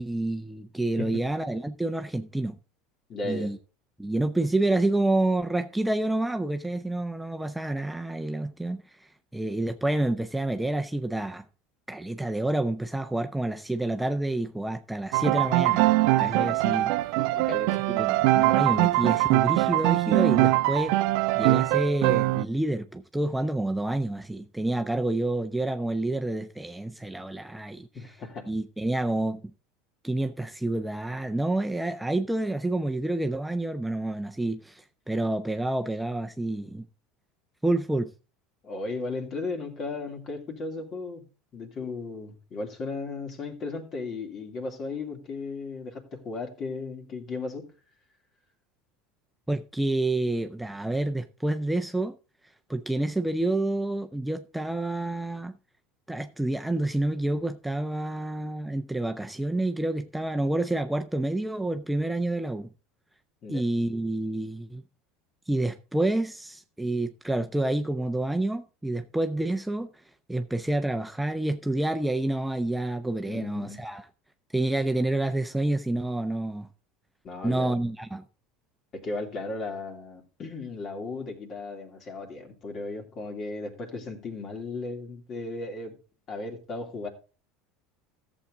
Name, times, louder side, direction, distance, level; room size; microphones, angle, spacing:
voice 1, 0.0-2.5 3.2-3.6 4.0-11.4 11.9-16.9 17.9-21.0 21.3-27.9 28.5-29.5 30.0-36.9 37.6-38.1 49.5-52.2 52.7-55.5 56.1-62.7 63.5-64.8 65.5-69.9 70.3-74.1 74.5-76.7 77.4-78.2, right 2 dB, 5° right, 0.7 m, -28 dB
voice 2, 3.1-3.5 17.2-17.8 27.9-28.5 38.6-41.3 41.5-47.7 63.4-63.7 73.3-73.8 77.2-77.8 78.9-85.9 86.3-87.1, left 3 dB, 40° left, 2.8 m, -35 dB
Piano, 15.1-22.4, right 18 dB, 65° right, 0.4 m, -22 dB
14.5 x 7.4 x 3.6 m
hypercardioid pair, 75°, 0 cm